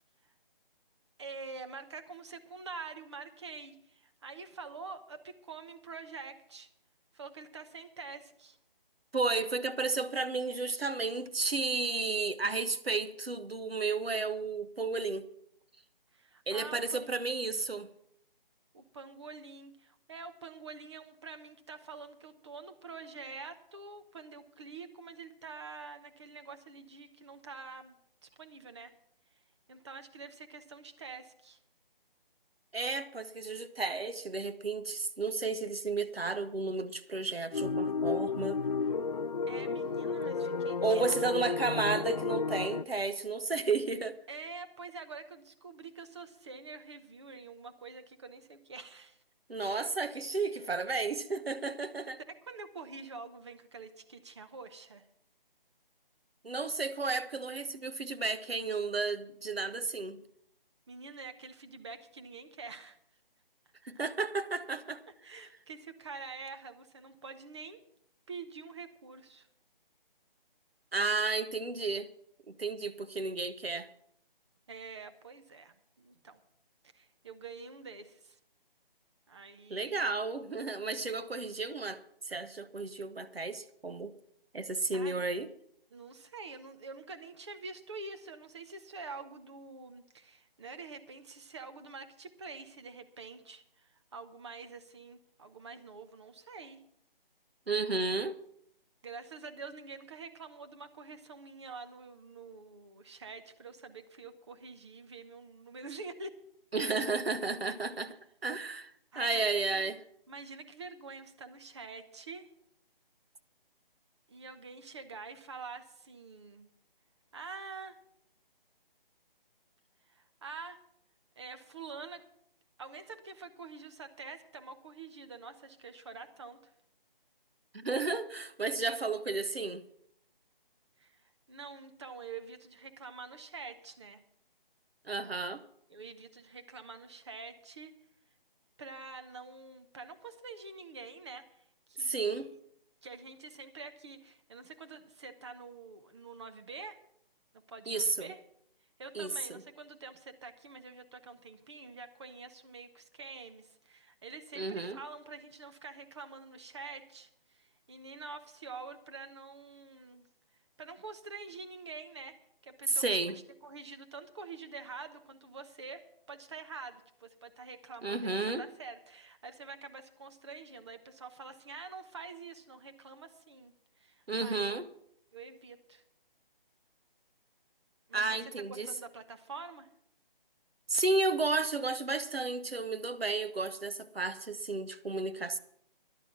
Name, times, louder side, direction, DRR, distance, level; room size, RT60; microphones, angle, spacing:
voice 1, 1.2-6.7 7.1-8.6 16.1-17.2 18.7-28.0 28.2-28.9 29.7-31.6 39.5-41.4 44.3-49.2 52.3-55.1 60.9-63.0 65.2-67.8 68.3-69.5 74.7-76.4 76.9-78.4 79.3-80.2 84.9-85.3 85.9-96.8 99.0-106.4 107.6-107.8 108.1-108.2 109.1-109.9 110.3-112.5 114.3-116.7 117.3-118.0 120.1-120.8 121.4-122.2 122.8-126.7 131.0-134.2 135.9-137.9 138.8-142.5 143.0-147.0 147.5-148.4 149.0-160.3 160.8-162.4 162.6-163.0 163.6-174.8 175.3-176.0 178.1-179.9, right 4 dB, 30° right, 8 dB, 0.9 m, -47 dB
voice 2, 9.1-15.2 16.5-17.9 32.7-38.6 40.8-44.2 49.5-52.2 56.4-60.2 63.8-65.0 70.9-72.1 72.5-73.9 79.7-84.1 84.5-85.5 97.7-98.4 106.7-108.1 108.4-110.0 127.7-129.8 135.0-135.6 142.0-142.5 147.9-148.3 149.1-149.6 154.6-155.0 162.9-163.4 168.0-168.6 174.3-174.8 178.1-178.9 180.9-185.6, right 3 dB, 90° right, 11 dB, 1.1 m, -32 dB
sound 1, 37.5-42.8, left 5 dB, 45° left, 0.4 m, -32 dB
13.0 x 11.0 x 5.9 m, 0.72 s
figure-of-eight pair, 155°, 29 cm